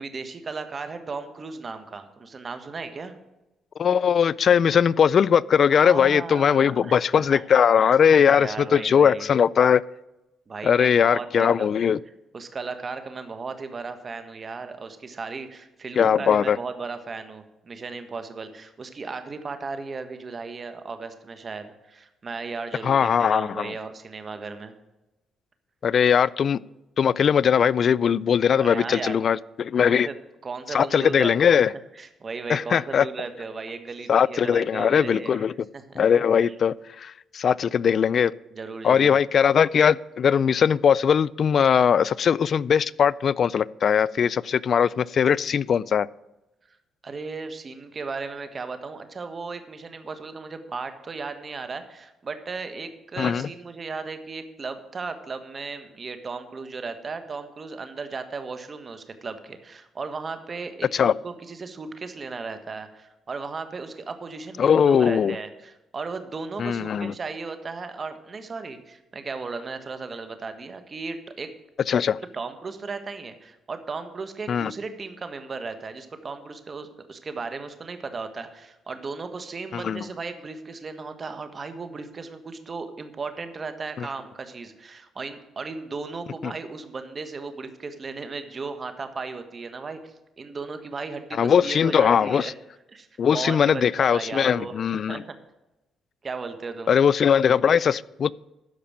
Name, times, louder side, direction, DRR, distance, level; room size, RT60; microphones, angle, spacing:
voice 1, 0.0-3.1 5.7-7.4 7.7-8.0 8.3-9.3 10.5-11.7 12.3-24.7 28.6-29.2 29.8-30.1 30.4-31.3 31.6-36.0 36.4-36.5 38.5-39.2 47.0-71.5 72.3-92.5 92.9-93.1 93.3-94.8 95.1-95.4 96.2-96.9, right 4 dB, 40° right, 9 dB, 1.4 m, -36 dB
voice 2, 3.8-9.8 10.6-12.0 16.0-16.6 22.8-23.7 25.8-26.6 27.0-30.1 30.7-31.7 32.5-33.1 34.1-35.7 36.0-38.3 38.8-46.1 53.2-53.5 60.9-61.1 64.6-65.4 66.6-67.1 71.9-72.2 74.5-74.7 79.7-80.0 84.0-84.1 86.4-86.5 91.4-92.5 93.2-95.2 96.9-98.3, left 7 dB, 55° left, 21 dB, 0.3 m, -20 dB
12.5 x 5.1 x 8.7 m, 0.98 s
cardioid pair, 90°, 0 cm